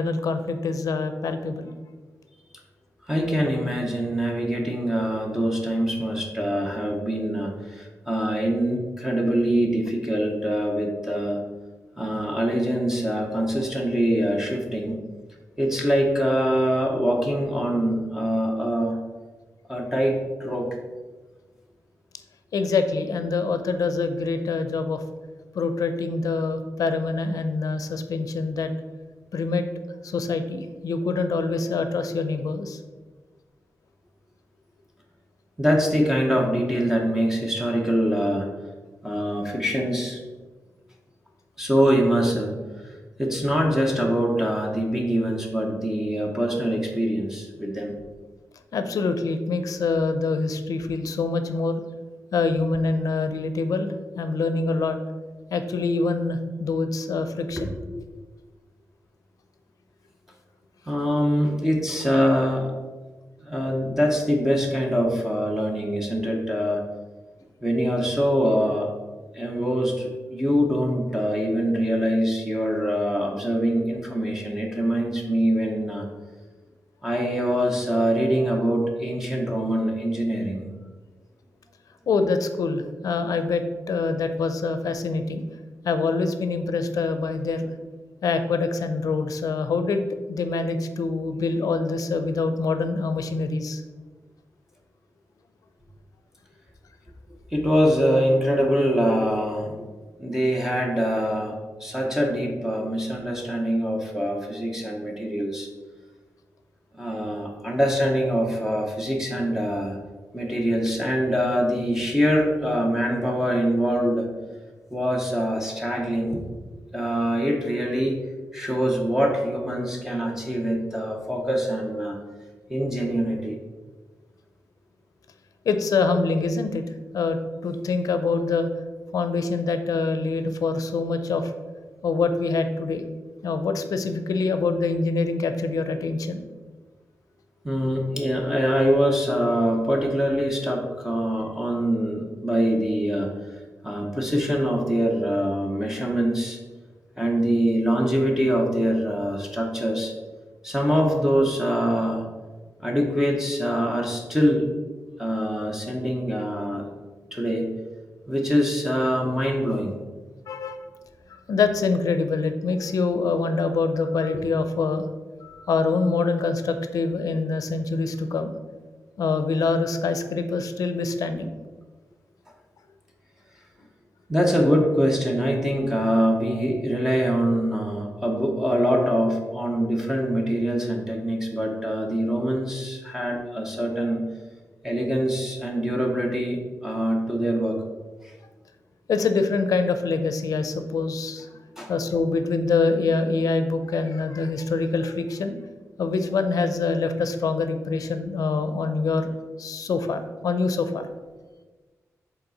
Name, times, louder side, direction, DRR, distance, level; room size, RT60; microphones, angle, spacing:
voice 1, 0.0-1.7 22.5-25.0 25.5-28.7 29.3-29.7 30.0-32.8 48.7-51.8 52.3-55.0 55.5-57.7 82.1-85.4 85.8-87.7 88.2-93.8 125.6-126.8 127.1-128.7 129.1-131.5 132.0-133.1 133.4-136.4 160.5-160.8 161.3-165.1 165.4-168.5 169.2-171.5 189.1-191.5 191.9-195.6 196.0-201.1, left 4 dB, 85° left, 9 dB, 0.6 m, -25 dB
voice 2, 3.1-11.4 12.0-15.0 15.6-19.0 19.7-20.8 35.6-38.5 39.0-40.2 41.6-48.0 57.6-57.7 57.9-58.0 60.9-62.7 63.4-66.8 67.6-68.9 69.3-76.1 77.0-80.7 97.5-99.8 100.2-105.7 106.9-110.0 110.3-114.3 114.9-116.4 116.9-118.2 118.5-122.2 122.7-123.6 137.6-146.6 147.2-150.1 150.6-152.3 152.8-154.7 155.2-156.9 157.3-157.7 158.3-160.0 174.3-184.2 184.8-187.8 188.2-188.3 191.8-191.9, equal, 5° right, 0 dB, 0.7 m, -24 dB
7.1 x 4.1 x 4.0 m, 1.3 s
wide cardioid pair, 180°, 6 cm